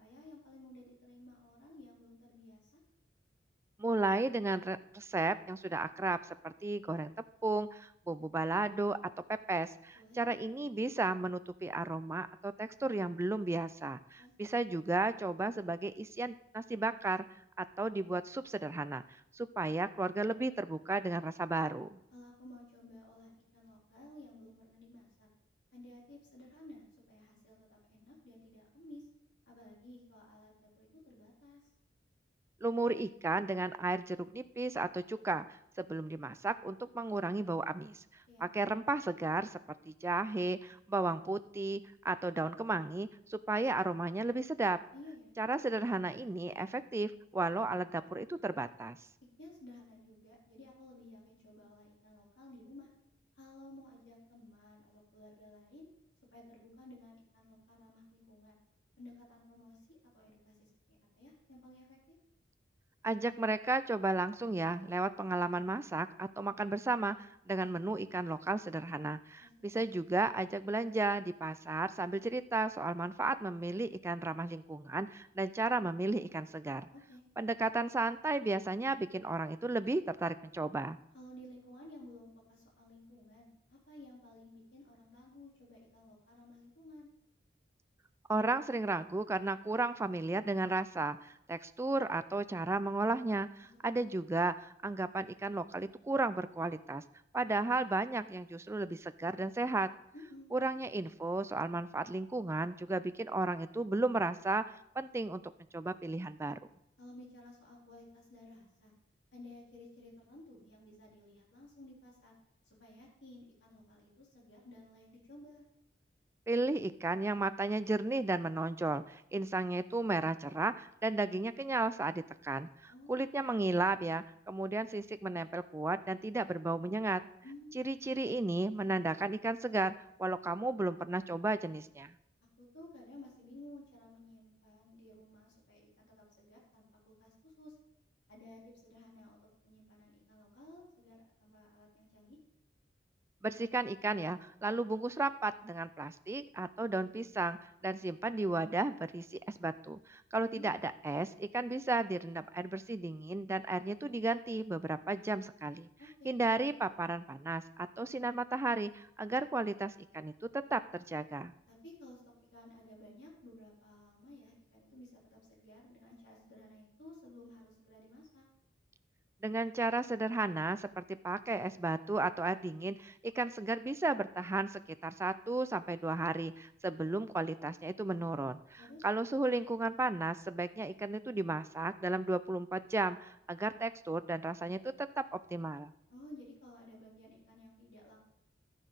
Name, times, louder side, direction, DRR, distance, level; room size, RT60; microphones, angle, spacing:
voice 1, 0.0-2.8 10.0-10.3 14.2-14.6 22.1-25.3 25.7-29.1 29.5-31.7 38.3-38.5 44.9-45.3 49.4-52.9 53.3-55.9 56.3-58.6 59.0-60.7 61.1-62.2 69.4-69.7 76.9-77.2 81.1-87.1 93.6-94.2 100.1-100.5 107.0-108.9 109.3-112.3 112.8-115.7 122.9-123.2 127.4-128.0 132.6-137.8 138.3-142.4 150.4-150.7 156.0-156.3 161.7-162.2 162.5-168.5 178.8-179.1 186.1-188.2, left 1 dB, 75° left, -3 dB, 3.7 m, -55 dB
voice 2, 3.8-6.2 6.4-7.1 7.4-9.0 9.5-17.2 17.6-22.0 32.6-35.5 35.8-38.0 38.4-39.6 39.9-44.8 45.4-49.0 63.0-76.9 77.4-81.0 88.3-97.0 97.3-99.9 100.5-105.4 105.7-106.6 116.5-127.2 127.8-129.9 130.2-132.1 143.4-147.6 147.8-155.9 156.2-161.5 169.4-185.9, right 2 dB, 15° right, 12 dB, 0.3 m, -34 dB
12.0 x 10.0 x 4.0 m, 0.82 s
head